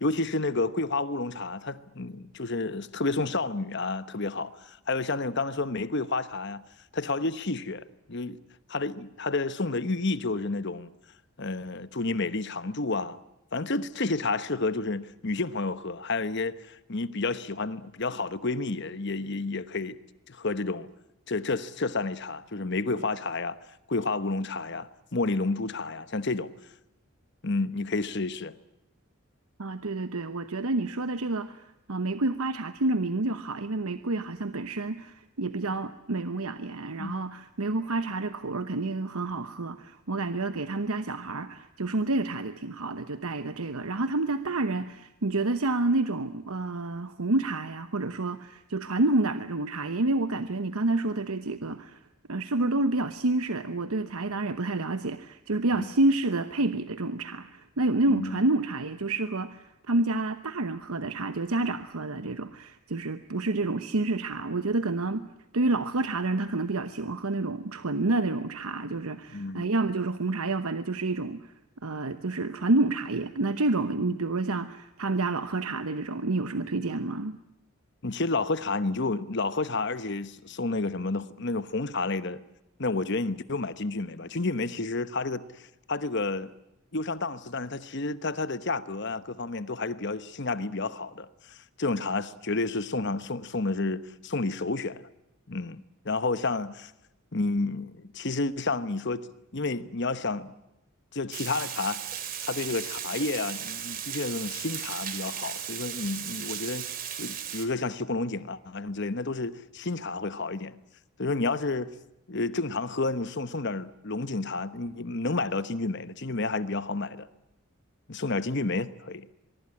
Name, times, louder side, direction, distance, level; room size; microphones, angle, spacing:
voice 1, 0.0-6.6 6.9-8.4 8.7-10.9 11.4-13.2 13.5-20.0 20.3-20.9 21.3-23.6 23.9-26.5 27.4-28.5 37.0-37.1 55.7-55.9 58.1-58.4 69.3-69.7 74.1-74.2 78.0-82.4 82.8-86.5 86.9-95.0 95.5-96.9 97.3-99.2 99.5-100.5 101.1-102.0 102.5-106.9 107.2-110.8 111.2-111.9 112.3-117.3 118.1-119.3, left 3 dB, 55° left, 1.1 m, -30 dB
voice 2, 29.6-52.0 52.3-65.2 65.5-71.5 71.8-77.4, right 2 dB, 85° right, 1.0 m, -29 dB
Water, 101.3-107.7, right 9 dB, 40° right, 2.9 m, -36 dB
23.5 x 23.5 x 9.9 m
head